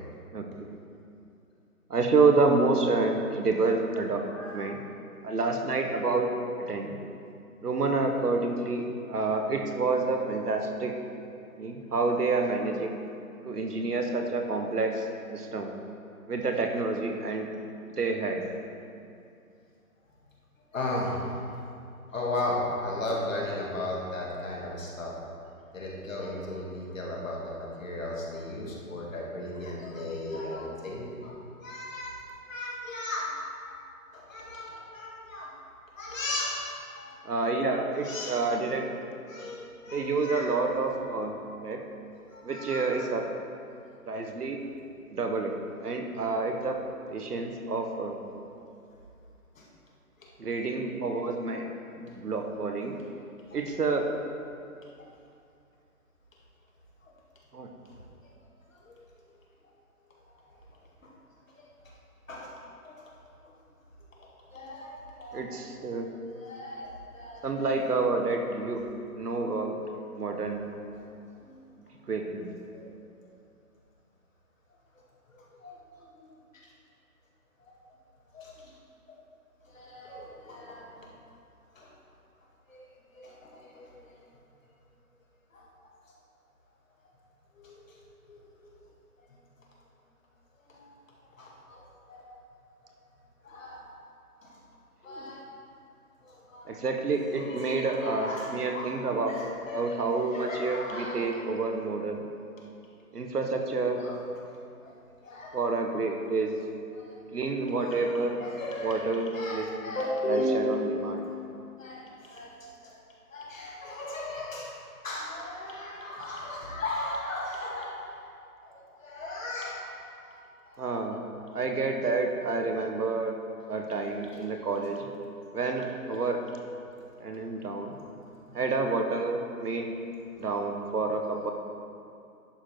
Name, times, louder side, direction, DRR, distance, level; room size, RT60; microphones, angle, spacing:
voice 1, 0.3-0.7 1.9-4.2 4.5-4.8 5.2-6.3 6.6-7.0 7.6-10.9 11.6-13.0 13.4-15.0 15.3-15.7 16.3-17.6 18.0-18.5 37.2-39.0 39.9-41.8 42.4-43.2 44.0-44.6 45.1-45.5 45.8-46.8 47.1-48.2 50.4-51.6 51.9-53.0 53.5-54.1 57.5-57.7 65.3-66.1 67.4-68.8 69.2-69.8 70.1-70.7 71.8-72.6 96.6-99.4 99.7-102.2 103.1-104.0 105.5-106.6 107.3-108.4 108.8-109.7 110.3-111.2 120.8-121.2 121.5-123.3 123.7-125.1 125.5-126.4 127.2-127.9 128.5-129.9 130.4-131.5, right 3 dB, 85° right, 4 dB, 1.3 m, -28 dB
voice 2, 4.3-4.8 20.7-21.2 22.1-25.1 25.7-33.7 34.1-35.5 36.0-37.1 37.9-38.6 39.3-40.6 42.3-43.1 43.7-43.8 49.6-49.7 50.2-50.3 57.0-57.1 57.9-58.3 58.7-59.0 60.4-60.6 61.0-61.1 61.6-61.9 62.3-62.6 62.8-63.5 64.2-65.6 66.3-68.0 68.5-68.6 70.2-70.4 70.9-71.0 71.4-71.6 72.7-72.9 75.3-76.7 77.6-77.7 78.3-78.7 79.1-79.2 79.6-81.1 81.7-81.9 82.7-82.8 83.1-84.2 85.5-85.7 86.0-86.1 87.6-88.0 88.2-88.7 90.6-90.9 91.2-92.3 92.8-92.9 93.4-93.9 94.4-94.6 95.0-95.4 96.2-96.7 97.3-99.0 99.3-100.0 100.3-101.5 104.0-104.2 104.5-105.0 105.2-105.6 106.9-107.2 107.8-113.0 113.3-118.1 118.6-120.4 120.7-120.8 124.0-124.4 126.1-126.3, left 1 dB, 55° left, -3 dB, 2.1 m, -37 dB
11.0 x 5.1 x 4.4 m, 2.5 s
hypercardioid pair, 170°, 45 cm